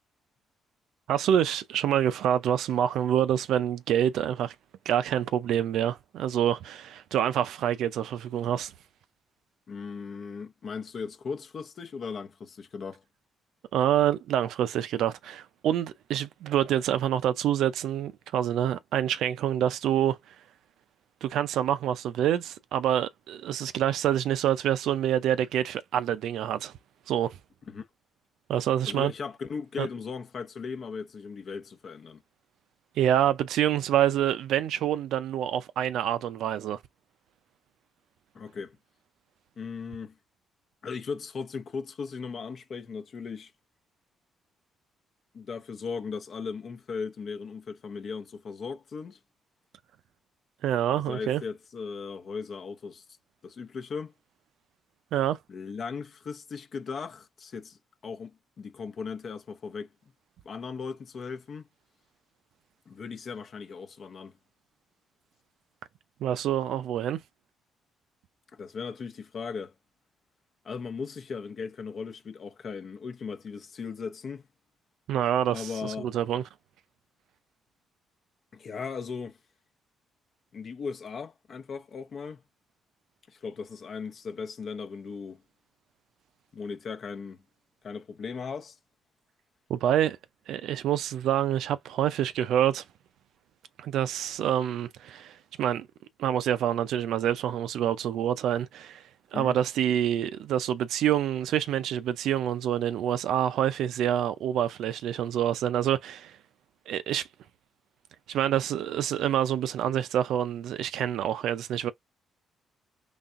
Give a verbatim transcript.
Hast du dich schon mal gefragt, was du machen würdest, wenn Geld einfach gar kein Problem wäre? Also du einfach Freigeld zur Verfügung hast. Hm, meinst du jetzt kurzfristig oder langfristig gedacht? Äh, langfristig gedacht. Und ich würde jetzt einfach noch dazu setzen, quasi eine Einschränkung, dass du, du kannst da machen, was du willst, aber es ist gleichzeitig nicht so, als wärst du ein Milliardär, der Geld für alle Dinge hat. So, Mhm. weißt du, was ich Also meine? ich habe genug Ja. Geld, um sorgenfrei zu leben, aber jetzt nicht, um die Welt zu verändern. Ja, beziehungsweise, wenn schon, dann nur auf eine Art und Weise. Okay. Hm, also ich würde es trotzdem kurzfristig nochmal ansprechen. Natürlich dafür sorgen, dass alle im Umfeld, im näheren Umfeld familiär und so versorgt sind. Ja, Sei es okay. jetzt äh, Häuser, Autos, das Übliche. Ja. Langfristig gedacht, jetzt auch um die Komponente erstmal vorweg, anderen Leuten zu helfen, würde ich sehr wahrscheinlich auswandern. Weißt du auch wohin? Das wäre natürlich die Frage. Also man muss sich ja, wenn Geld keine Rolle spielt, auch kein ultimatives Ziel setzen. Naja, das ist ein Aber guter Punkt. ja, also in die U S A einfach auch mal. Ich glaube, das ist eines der besten Länder, wenn du monetär kein, keine Probleme hast. Wobei, äh, ich muss sagen, ich habe häufig gehört, dass, ähm, ich meine, man muss die Erfahrung natürlich mal selbst machen, um es überhaupt zu beurteilen, aber Mhm. dass die, dass so Beziehungen, zwischenmenschliche Beziehungen und so in den U S A häufig sehr oberflächlich und sowas sind. Also, äh, ich, ich meine, das ist immer so ein bisschen Ansichtssache und ich kenne auch jetzt nicht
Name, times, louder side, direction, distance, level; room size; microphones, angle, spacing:
voice 1, 1.1-4.5 4.9-8.7 13.7-20.2 21.2-26.7 27.1-27.4 28.5-29.1 29.8-29.9 33.0-36.8 50.6-51.4 55.1-55.4 66.2-67.2 75.1-76.4 89.7-90.2 90.5-92.8 93.8-95.9 96.2-99.0 99.3-106.3 106.9-107.3 108.3-111.9, right 10 dB, 80° right, 0.5 m, -27 dB
voice 2, 9.7-13.0 27.7-27.9 28.9-32.2 38.3-38.8 39.6-40.2 40.8-43.5 45.3-49.2 50.9-53.0 53.4-54.1 55.5-59.9 60.4-61.7 62.9-64.4 68.5-69.7 70.6-74.4 75.5-76.1 78.5-79.4 80.5-82.4 83.3-85.4 86.5-87.4 87.8-88.8 99.3-99.6, left 5 dB, 55° left, 0.7 m, -37 dB
4.0 x 3.3 x 2.5 m
cardioid pair, 90°, 0 cm